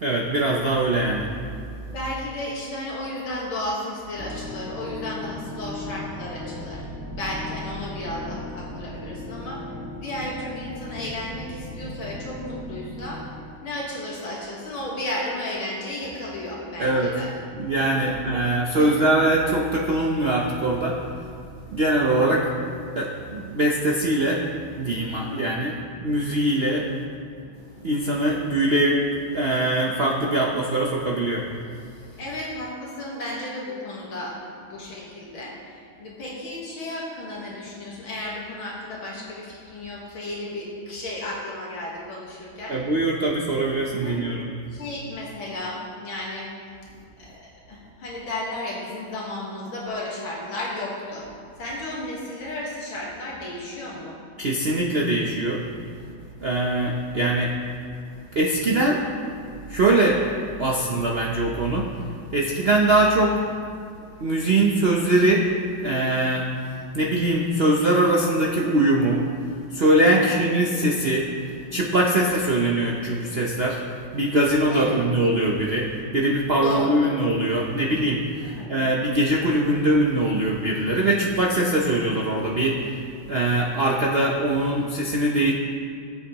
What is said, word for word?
Evet, biraz daha öyle yani. Belki de işte hani o yüzden doğal sesleri açılır. O yüzden daha slow şarkılar açılır. Belki hani ona biraz daha kaptırabilirsin ama diğer türlü insan eğlenmek istiyorsa ve çok mutluysa ne açılırsa açılsın o bir yerden o eğlenceyi yakalıyor belki evet. de. Yani e, sözlerle çok takılınmıyor artık orada. Genel olarak e, bestesiyle diyeyim yani müziğiyle insanı büyüleyip e, farklı bir atmosfere sokabiliyor. Evet haklısın bence de bu konuda bu şekilde. Peki şey hakkında ne düşünüyorsun? Eğer bu konu hakkında başka bir fikrin yoksa yeni bir şey aklıma geldi konuşurken. E, buyur tabii sorabilirsin dinliyorum. Şey mesela yani e, hani derler ya bizim zamanımızda böyle şarkılar yoktu. Sence o nesiller arası şarkılar değişiyor mu? Kesinlikle değişiyor. Ee, yani eskiden şöyle aslında bence o konu. Eskiden daha çok müziğin sözleri e, ne bileyim sözler arasındaki uyumu, söyleyen kişinin sesi, çıplak sesle söyleniyor çünkü sesler. Bir gazinoda ünlü oluyor biri, biri bir pavyonda ünlü oluyor, ne bileyim e, bir gece kulübünde ünlü oluyor birileri ve çıplak sesle söylüyorlar orada bir e, arkada onun sesini değil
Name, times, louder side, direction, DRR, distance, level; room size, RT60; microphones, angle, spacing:
voice 1, 0.0-1.3 16.8-17.1 17.5-21.0 21.7-22.5 23.0-24.4 24.8-25.7 26.0-26.9 27.8-29.0 29.3-31.4 42.7-44.5 54.4-55.6 56.4-57.5 58.4-59.0 59.7-60.2 60.6-61.9 62.3-63.4 64.2-65.5 65.8-66.5 66.9-69.2 69.7-71.3 71.7-73.8 74.1-75.9 76.1-82.9 83.3-85.5, right 1 dB, 85° right, -2 dB, 0.5 m, -22 dB
voice 2, 1.9-6.8 7.1-9.6 10.0-13.2 13.6-17.3 18.0-19.1 25.2-25.7 32.2-42.8 44.0-44.3 44.7-46.5 47.2-47.4 47.7-51.2 51.6-54.2 70.0-70.4 74.7-75.0 76.6-77.2 78.4-78.8, left 1 dB, 75° left, -4 dB, 2.3 m, -33 dB
sound 1, 4.2-13.3, left 1 dB, 10° right, 1.0 m, -37 dB
18.0 x 8.1 x 3.0 m, 2.3 s
omnidirectional pair, 2.2 m